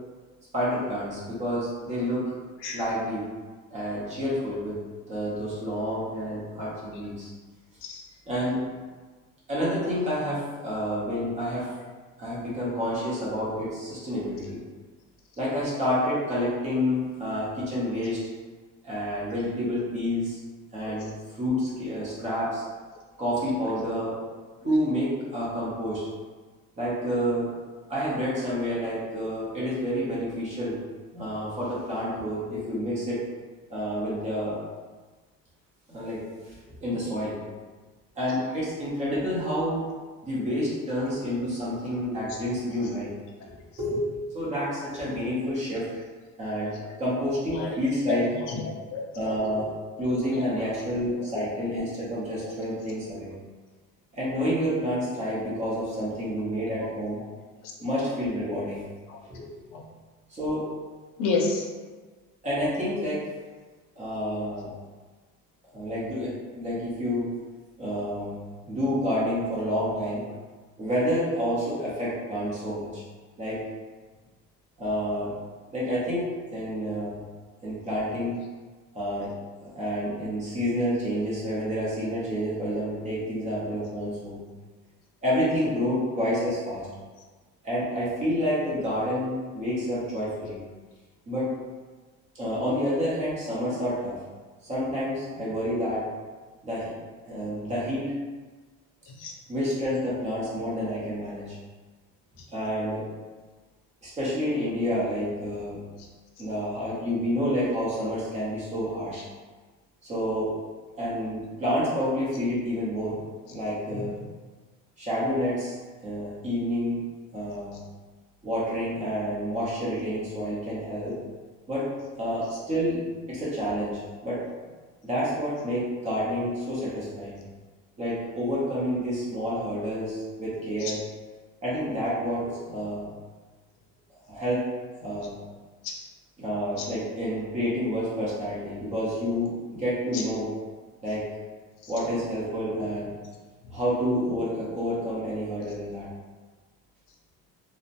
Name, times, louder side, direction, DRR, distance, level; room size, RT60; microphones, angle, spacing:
voice 1, 0.5-2.2 2.7-3.3 3.7-4.8 5.1-7.3 8.3-8.6 9.5-11.7 12.2-14.6 15.4-18.2 18.8-20.4 20.7-22.6 23.2-24.2 24.6-26.0 26.8-27.5 27.9-30.8 31.1-33.3 33.7-34.6 35.9-37.3 38.2-39.8 40.2-43.1 43.4-44.0 44.3-45.9 46.4-48.2 49.1-49.7 50.0-53.3 54.1-57.2 57.8-58.8 59.3-59.5 60.3-60.7 62.4-63.2 64.0-64.7 65.7-67.3 67.8-68.4 68.6-70.2 70.8-73.0 73.4-73.6 74.8-75.3 75.7-77.2 77.6-78.4 78.9-79.3 79.6-84.4 85.2-86.9 87.6-90.6 91.3-91.5 92.3-94.2 94.6-96.0 96.6-96.9 97.2-98.1 99.5-101.6 102.5-103.0 104.0-105.8 106.4-109.2 110.0-110.5 111.0-113.2 113.5-114.1 115.0-115.7 116.0-117.0 117.3-117.8 118.4-121.2 121.7-121.9 122.2-123.0 123.3-124.4 125.0-127.4 128.0-131.0 131.6-133.1 134.3-134.7 135.0-135.3 136.4-140.5 141.0-141.2 141.9-143.1 143.7-146.1, equal, 20° right, -8 dB, 0.6 m, -29 dB
voice 2, 48.1-49.0 50.3-50.4 51.1-51.3 57.6-57.7 59.1-59.2 59.7-59.8 61.2-61.6 99.1-99.3 113.9-114.1 130.8-131.0 135.8-136.0 136.8-136.9 140.1-140.2 141.8-141.9, left 4 dB, 70° left, 0 dB, 0.6 m, -30 dB
2.7 x 2.0 x 2.5 m, 1.4 s
cardioid pair, 170°, 34 cm